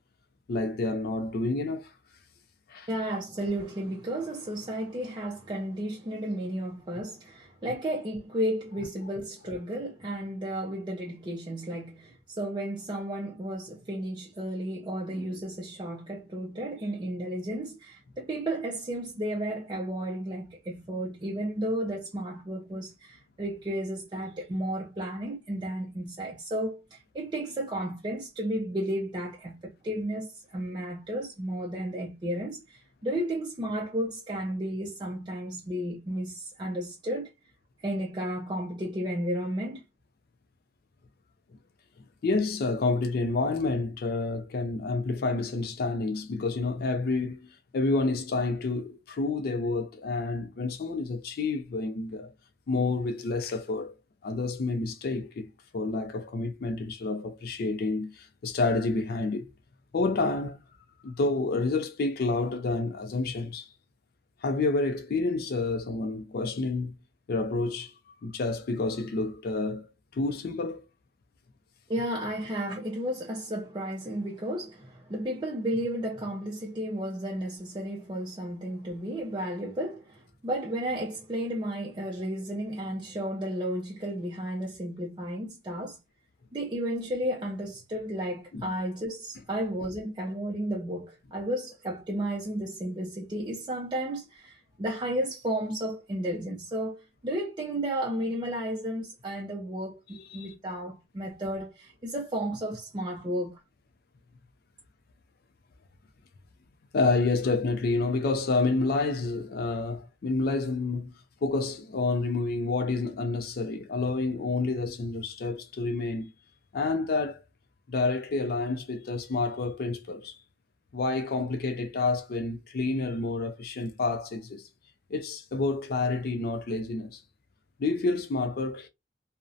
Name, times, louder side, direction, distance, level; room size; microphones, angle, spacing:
voice 1, 0.5-1.9 2.7-2.9 42.2-52.3 52.7-53.9 54.2-59.5 59.9-60.6 61.0-63.7 64.4-67.0 67.3-70.9 88.5-88.6 100.1-100.5 106.9-111.1 111.4-116.3 116.7-117.4 117.9-120.4 120.9-124.7 125.1-127.2 127.8-128.9, left 3 dB, 55° left, 0.4 m, -29 dB
voice 2, 2.9-37.3 37.8-39.8 71.9-86.0 86.5-103.6, right 1 dB, 25° right, 0.4 m, -33 dB
2.6 x 2.0 x 2.3 m
head